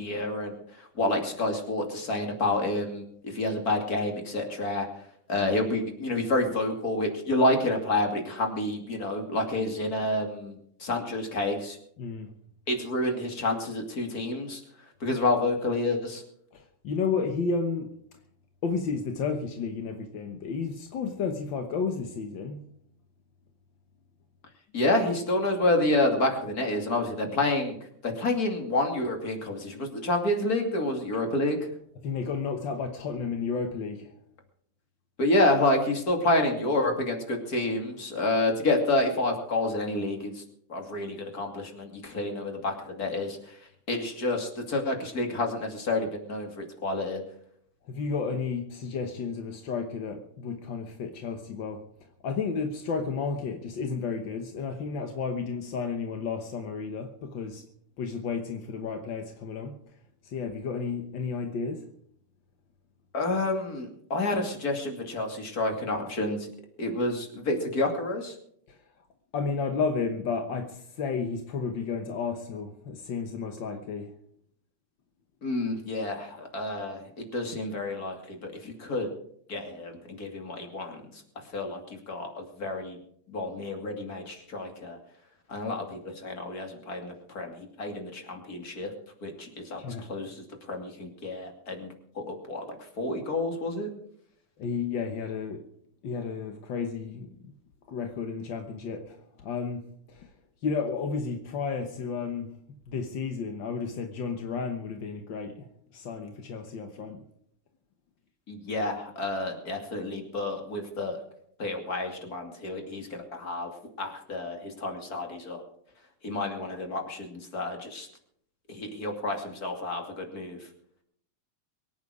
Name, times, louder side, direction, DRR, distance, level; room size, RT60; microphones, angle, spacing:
voice 1, 0.0-4.9 5.3-11.8 12.7-14.6 15.0-16.2 24.7-27.8 28.0-31.7 35.2-40.4 40.7-43.4 43.9-47.2 63.1-66.5 66.8-68.3 75.4-79.1 79.5-81.1 81.5-83.0 83.3-85.0 85.5-88.9 89.2-91.9 92.2-93.9 108.5-111.1 111.6-113.7 114.0-115.6 116.2-118.1 118.7-120.6, left 2 dB, 30° left, 3 dB, 2.8 m, -29 dB
voice 2, 12.0-12.3 16.5-17.9 18.6-22.6 32.0-34.1 47.9-51.8 52.2-57.6 58.0-59.8 60.2-61.9 68.7-68.8 69.3-74.1 89.8-90.1 94.6-95.6 96.0-97.5 97.9-100.3 100.6-102.6 102.9-105.7 105.9-107.2, left 5 dB, 60° left, 6 dB, 1.3 m, -32 dB
23.5 x 9.7 x 4.8 m, 0.67 s
omnidirectional pair, 3.5 m